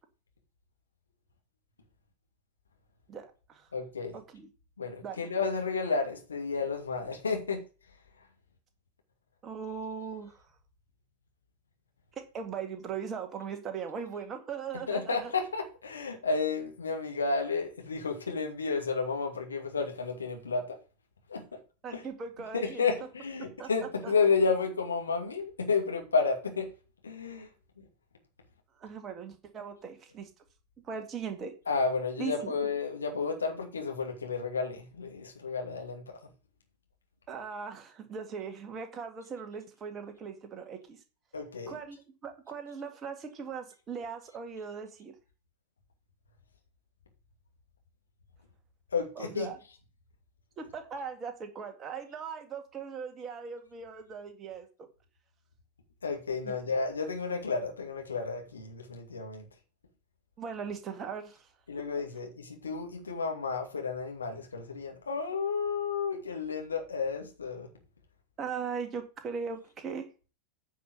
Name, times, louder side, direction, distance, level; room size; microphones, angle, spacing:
voice 1, 3.1-3.7 4.1-4.5 5.0-5.3 9.4-10.5 12.1-15.3 21.8-22.8 23.6-23.7 24.0-24.1 28.8-30.3 30.8-31.5 32.2-32.6 37.3-41.0 41.7-45.2 49.2-49.6 50.6-54.9 56.4-56.5 60.4-61.5 68.4-70.1, right 6 dB, 25° right, 1.9 m, -39 dB
voice 2, 3.7-4.2 4.8-7.6 14.9-20.8 21.3-21.4 21.9-22.0 22.5-26.7 27.0-27.5 31.7-36.0 41.3-41.8 48.9-49.5 56.0-59.4 61.7-67.7, left 4 dB, 75° left, 2.5 m, -31 dB
9.9 x 5.6 x 6.3 m
figure-of-eight pair, 90°, 0 cm